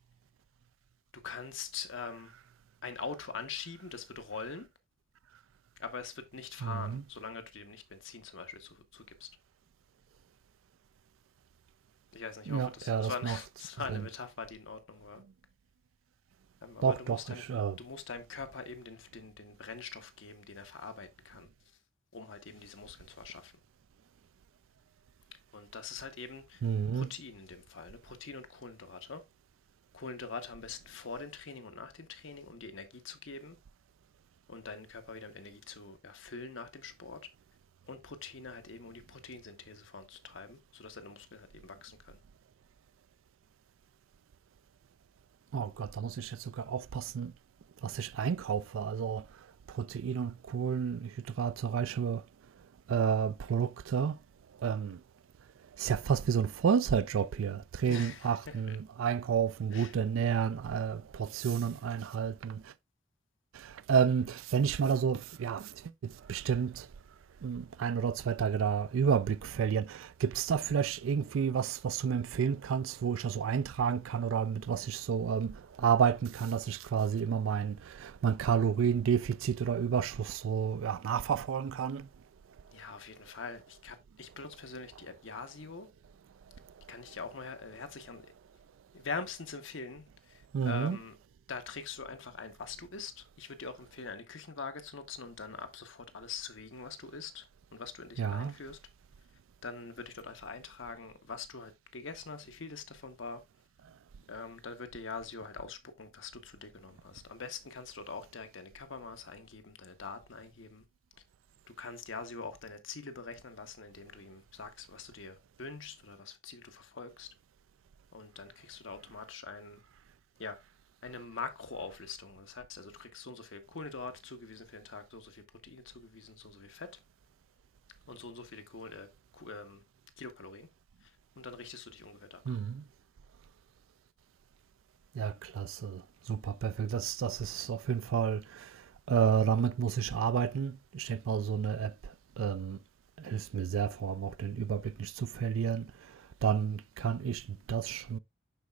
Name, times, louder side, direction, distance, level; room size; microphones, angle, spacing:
voice 1, 1.1-2.3 2.8-4.7 5.8-9.3 12.1-15.2 16.6-17.4 17.8-21.5 22.1-23.5 25.5-26.6 26.9-29.2 29.9-33.6 34.5-37.2 37.8-42.2 57.8-58.8 59.7-60.0 82.7-85.9 86.9-88.3 88.9-91.2 91.5-97.4 97.7-98.8 99.6-103.4 104.3-110.8 111.8-117.3 118.1-119.8 120.4-120.6 121.0-126.9 128.1-129.1 129.3-129.8 130.2-130.7 131.0-132.6, left 4 dB, 75° left, 0.9 m, -44 dB
voice 2, 6.6-7.0 12.5-13.4 16.8-17.2 17.5-17.7 26.6-27.1 45.5-47.3 47.8-49.2 49.7-52.2 52.9-54.2 54.6-55.0 55.8-62.6 63.5-65.7 66.0-66.9 67.4-82.1 90.5-91.0 98.2-98.5 132.5-132.8 135.1-136.0 136.3-138.7 139.1-142.8 143.2-145.9 146.4-148.2, right 7 dB, 85° right, 0.4 m, -30 dB
11.0 x 4.1 x 2.3 m
head